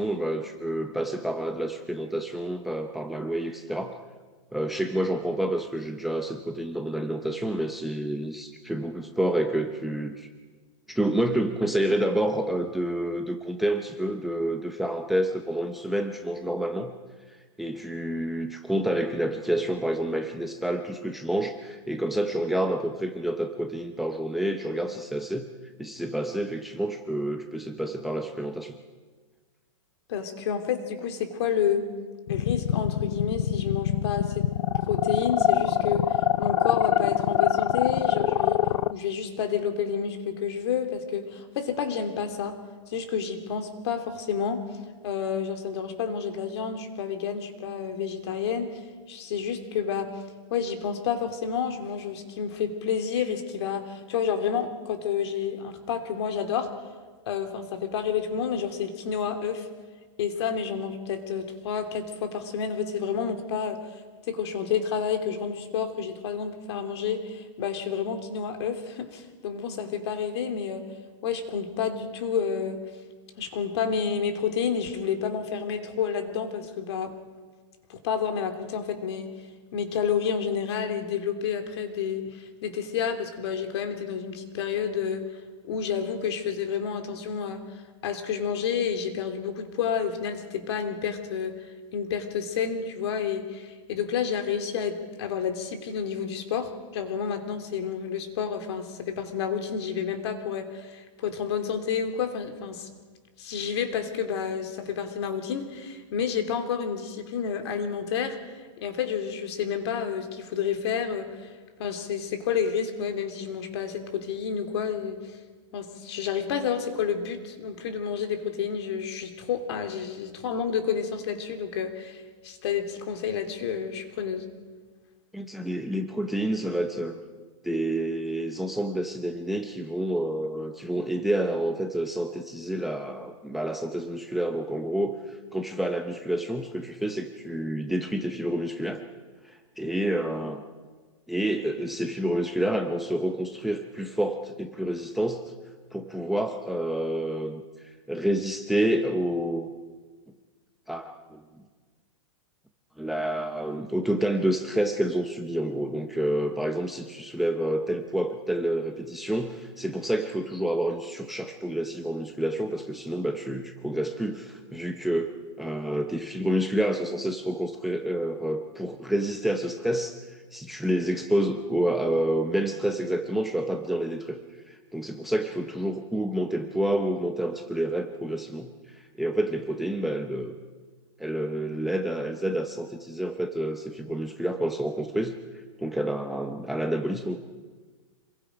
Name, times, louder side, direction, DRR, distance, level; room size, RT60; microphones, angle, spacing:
voice 1, 0.0-4.0 4.5-10.3 10.9-17.0 17.3-25.5 25.8-28.8 125.3-127.2 127.6-139.0 139.5-140.6 141.3-145.5 145.9-149.7 150.9-151.4 153.0-174.4 174.7-180.6 181.2-185.4 185.8-187.4, right 1 dB, ahead, 4 dB, 0.7 m, -29 dB
voice 2, 30.1-31.9 32.3-34.5 34.7-42.6 42.9-44.6 45.0-48.8 49.1-50.2 50.5-56.8 57.3-59.7 60.2-63.8 64.3-70.9 71.2-72.8 73.4-77.1 77.9-79.3 79.7-85.3 85.7-87.7 88.0-91.6 91.9-102.9 103.4-108.5 108.8-111.5 111.8-115.4 115.7-124.5, left 7 dB, 50° left, 6 dB, 2.9 m, -30 dB
sound 1, 32.3-38.9, left 11 dB, 85° left, 0.6 m, -24 dB
27.5 x 21.5 x 5.1 m, 1.4 s
supercardioid pair, 165°, 17 cm